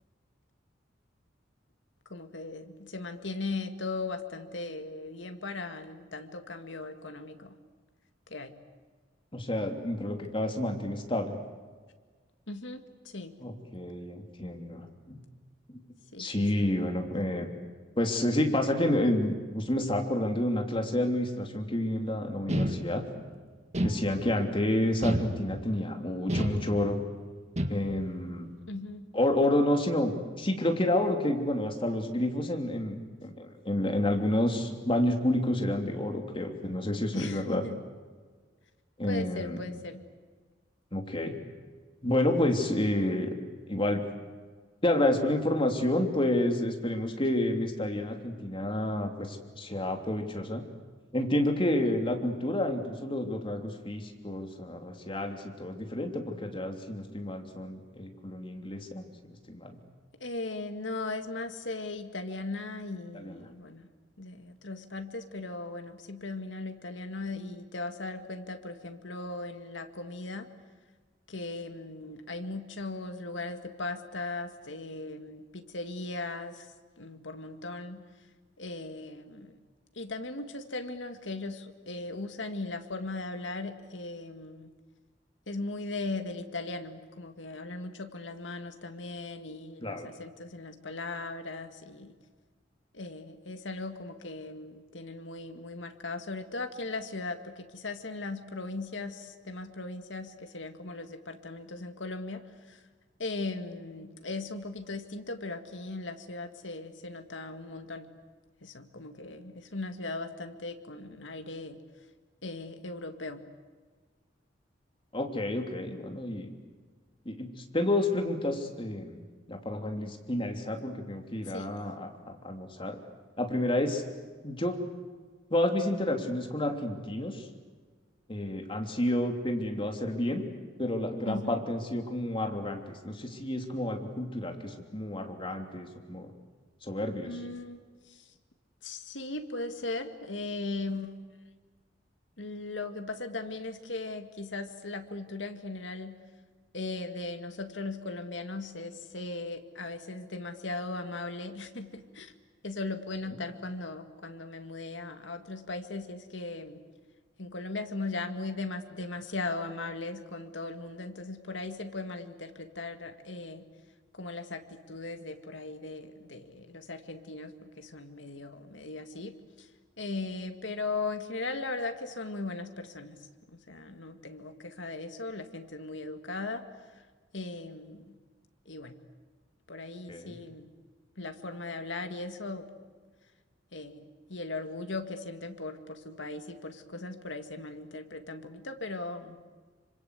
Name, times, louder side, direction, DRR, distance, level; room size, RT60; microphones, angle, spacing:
voice 1, 2.1-7.5 8.3-8.5 12.5-13.3 16.1-16.7 28.7-29.1 37.1-37.8 39.1-40.0 60.2-63.9 64.2-70.5 71.3-78.0 78.6-79.6 80.0-84.7 85.5-92.1 92.9-102.8 103.2-108.1 108.6-111.8 112.4-113.4 121.4-121.7 131.2-131.6 137.2-138.3 138.8-141.2 142.4-146.2 146.7-152.3 152.6-156.8 157.4-163.7 164.1-169.7 170.0-173.2 173.5-176.6 177.3-178.2 178.7-179.0 179.7-180.7 181.2-182.7 183.7-189.4, left 3 dB, 85° left, 7 dB, 2.1 m, -38 dB
voice 2, 9.3-11.4 13.4-15.2 15.7-15.8 16.2-17.5 18.0-23.0 23.8-27.0 27.7-28.5 29.1-30.1 30.4-37.6 39.0-39.6 40.9-41.4 42.0-43.3 43.7-44.0 44.8-50.6 51.1-59.1 59.5-59.8 63.1-63.4 89.8-90.1 115.1-116.5 117.2-119.2 119.5-123.0 123.4-124.0 124.4-124.8 125.5-127.4 128.3-130.5 130.8-136.3 136.8-137.3 180.1-180.4, left 1 dB, 30° left, 4 dB, 3.1 m, -29 dB
sound 1, 22.5-23.3 23.7-24.5 25.0-25.8 26.3-27.1 27.6-28.2, equal, 40° right, 1.9 m, -32 dB
26.5 x 25.5 x 8.3 m, 1.5 s
head